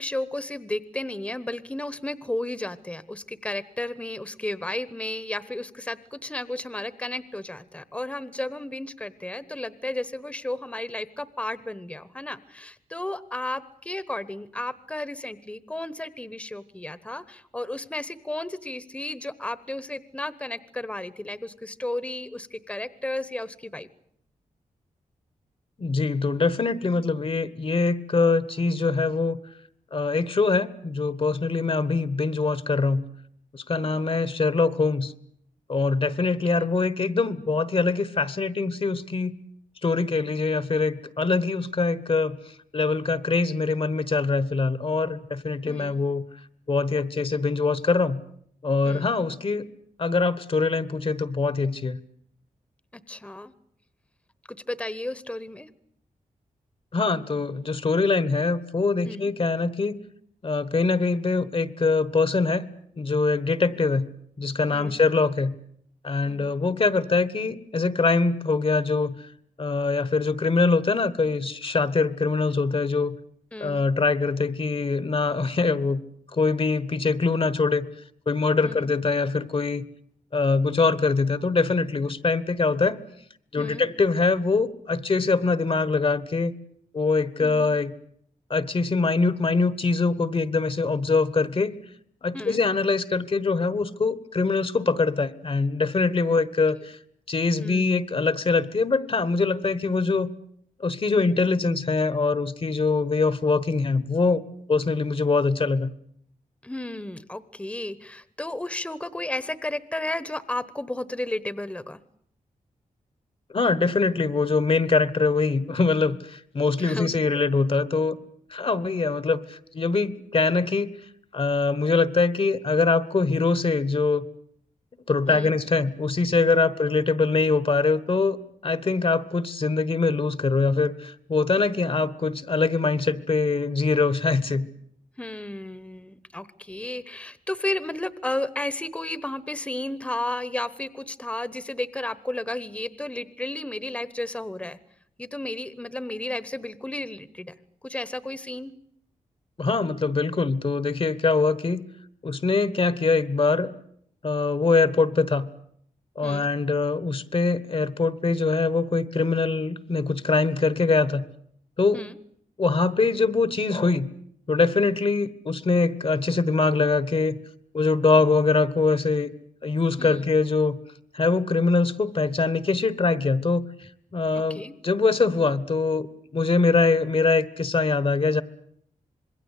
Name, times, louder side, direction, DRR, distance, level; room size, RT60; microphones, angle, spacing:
voice 1, 0.0-23.9 33.8-34.1 45.7-46.0 48.8-49.1 52.9-53.5 54.5-55.7 59.0-59.3 64.7-64.9 66.2-66.5 73.5-73.8 78.6-78.9 83.6-83.9 87.4-87.7 92.3-92.6 97.6-97.8 101.2-101.4 106.6-112.0 116.8-117.4 125.3-125.5 134.5-134.7 135.2-144.8 145.2-147.5 147.8-148.7 156.2-156.5 161.9-162.2 170.0-170.2 174.3-174.7, left 1 dB, 10° left, 15 dB, 1.1 m, -33 dB
voice 2, 25.8-29.4 29.9-33.0 33.5-35.1 35.7-39.3 39.8-42.4 42.7-46.2 46.7-48.2 48.6-49.7 50.0-52.0 56.9-60.0 60.4-62.6 63.0-64.1 64.4-65.5 66.0-69.3 69.6-73.2 73.6-76.0 76.3-77.9 78.3-79.9 80.3-83.0 83.5-86.5 86.9-87.9 88.5-91.7 92.2-97.0 97.3-100.3 100.8-104.4 104.7-105.9 113.5-118.2 118.5-120.9 121.3-124.3 125.1-128.4 128.6-134.7 149.6-151.8 152.2-153.7 154.2-155.5 156.2-161.2 161.8-162.0 162.6-164.1 164.5-167.4 167.7-169.3 169.6-170.8 171.1-176.1 176.3-178.4, left 4 dB, 40° left, 16 dB, 1.3 m, -23 dB
26.0 x 21.5 x 8.3 m, 0.67 s
wide cardioid pair, 95°, 14 cm